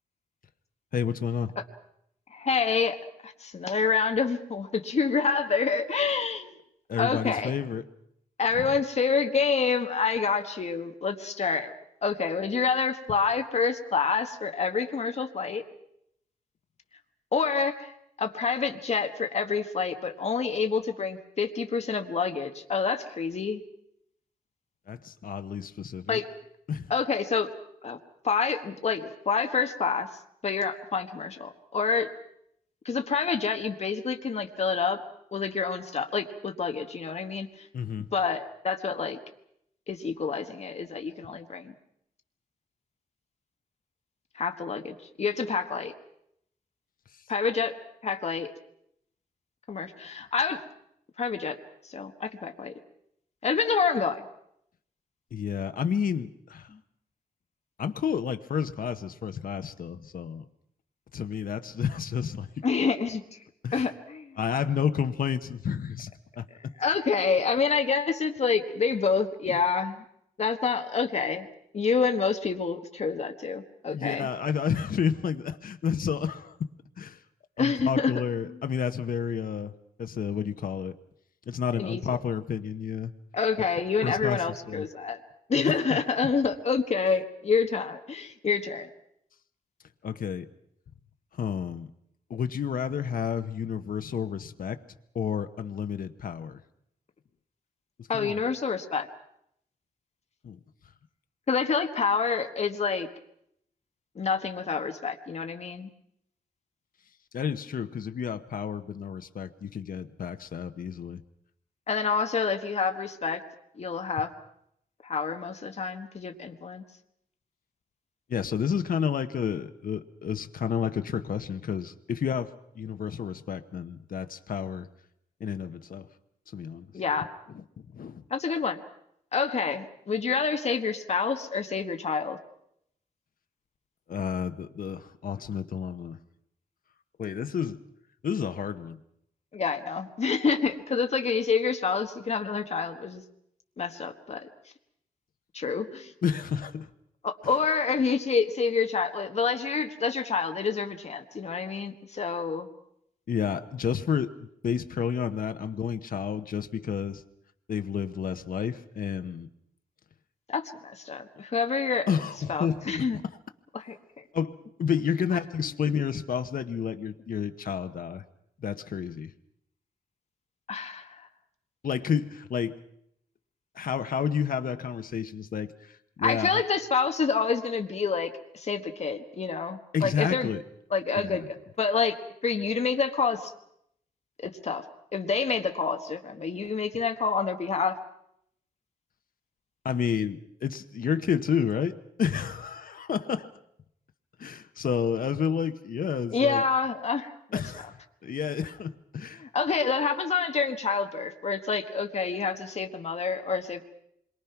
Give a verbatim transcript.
Hey, what's going on? Uh, Hey, it's another round of Would You Rather. Everybody's Okay, favorite. everyone's favorite game. I got you. Let's start. Okay, would you rather fly first class for every commercial flight or a private jet for every flight, but only able to bring fifty percent of luggage? Oh, that's crazy. That's oddly specific. Like, okay, so uh, fly, like fly first class, but you're flying commercial, or because a private jet, you basically can like fill it up with like your own stuff, like with luggage, you know what I mean? hmm But that's what like is equalizing it, is that you can only bring half the luggage. You have to pack light. Private jet, pack light. Commercial. I would private jet still. I could pack light. It depends on where I'm going. Yeah, I mean, I'm cool with like first class is first class still. So to me, that's that's just like I have no complaints in first class. Okay, I mean, I guess it's like they both, yeah. That's not okay. You and most people chose that too. Yeah, Okay. I, I feel like that, that's so unpopular. I mean, that's a very uh, that's a what do you call it? It's not an Unique. unpopular opinion. Yeah, but Okay, you and first everyone class is else still. chose that. Okay, your time. Your turn. Okay. Um, would you rather have universal respect or unlimited power? It's Oh, kind of universal respect. Because I feel like power is like nothing without respect. You know what I mean? that is true because if you have power but no respect, you can get backstabbed easily. And then also, if you have respect, you'll have power most of the time because you have influence. Yeah, so this is kind of like a, a it's kind of like a trick question because if you have universal respect, then that's power in and of itself. To be honest. Yeah, that's a good one. Okay, would you rather save your spouse or save your child? Uh, the, the ultimate dilemma. Wait, this is this is a hard one. Yeah, I know. Because it's like if you save your spouse, you can have another child, which is messed up, but true. O- Or if you cha- save your child, like, but that's your that's your child. They deserve a chance. You know what I mean? So Yeah, just for based purely on that, I'm going child just because they've lived less life and that's messed up. Whoever your spouse, like, oh, but you're gonna have to explain to your spouse that you let your your child die. That's crazy. Like, could like how how would you have that conversation? It's like, I yeah, feel like the spouse is always gonna be like, save the kid. You know, like if they're exactly. like a good, Yeah, but like for you to make that call, it's, it's tough. If they made the call, it's different. But you making that call on their behalf, I mean, it's your kid too, right? So I feel like, yeah, it's like, yeah, uh, that's tough. yeah, Okay, that happens on it during childbirth, where it's like, okay, you have to save the mother or save.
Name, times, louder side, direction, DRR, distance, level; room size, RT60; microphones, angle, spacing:
voice 1, 0.9-1.5 6.9-7.8 24.9-26.2 26.7-26.9 37.7-38.1 55.3-56.7 57.8-60.4 61.1-62.5 63.6-63.9 64.4-66.1 66.4-66.5 69.5-69.6 73.9-76.6 77.0-77.2 77.6-79.7 80.0-80.9 81.5-83.1 84.0-84.9 85.5-86.0 90.0-90.5 91.3-91.9 92.3-94.8 95.1-96.6 98.0-98.4 100.4-100.6 107.3-111.2 118.3-124.9 125.4-126.1 126.5-126.9 127.5-127.6 127.9-128.2 134.1-136.2 137.2-137.8 138.2-139.0 146.2-146.9 153.3-157.2 157.7-159.5 162.1-163.1 164.3-168.2 168.6-169.3 171.8-172.8 173.7-176.6 179.9-180.6 181.1-181.5 189.8-193.5 194.4-196.6 197.5-199.4, left 7 dB, 70° left, 9 dB, 1.0 m, -30 dB
voice 2, 2.3-3.0 3.2-6.5 7.0-7.5 8.4-11.7 12.0-15.6 17.3-17.9 18.2-23.6 26.1-26.3 26.9-27.5 27.8-28.0 28.2-30.1 30.4-32.1 32.8-35.0 35.3-37.7 38.1-39.2 39.9-41.7 44.3-45.9 47.3-47.8 48.0-48.5 49.7-50.6 51.2-51.6 51.8-52.7 53.4-54.2 56.7-56.8 62.6-63.2 63.7-64.3 66.8-70.0 70.4-71.5 71.7-74.3 77.6-78.1 81.8-82.0 83.3-85.2 85.5-88.9 98.1-99.1 101.5-103.1 104.2-105.9 111.9-113.4 113.8-114.3 115.0-116.8 126.9-127.3 128.3-128.8 129.3-132.4 139.5-143.2 143.8-144.5 145.5-146.1 147.2-152.7 160.5-162.1 162.5-163.2 163.7-164.0 170.7-171.3 176.2-180.5 180.9-181.4 181.8-182.2 182.4-183.5 184.4-184.8 185.1-187.9 196.3-197.6 199.4-203.8, left 5 dB, 45° left, 6 dB, 1.4 m, -27 dB
27.0 x 22.5 x 5.9 m, 0.73 s
wide cardioid pair, 145°, 15 cm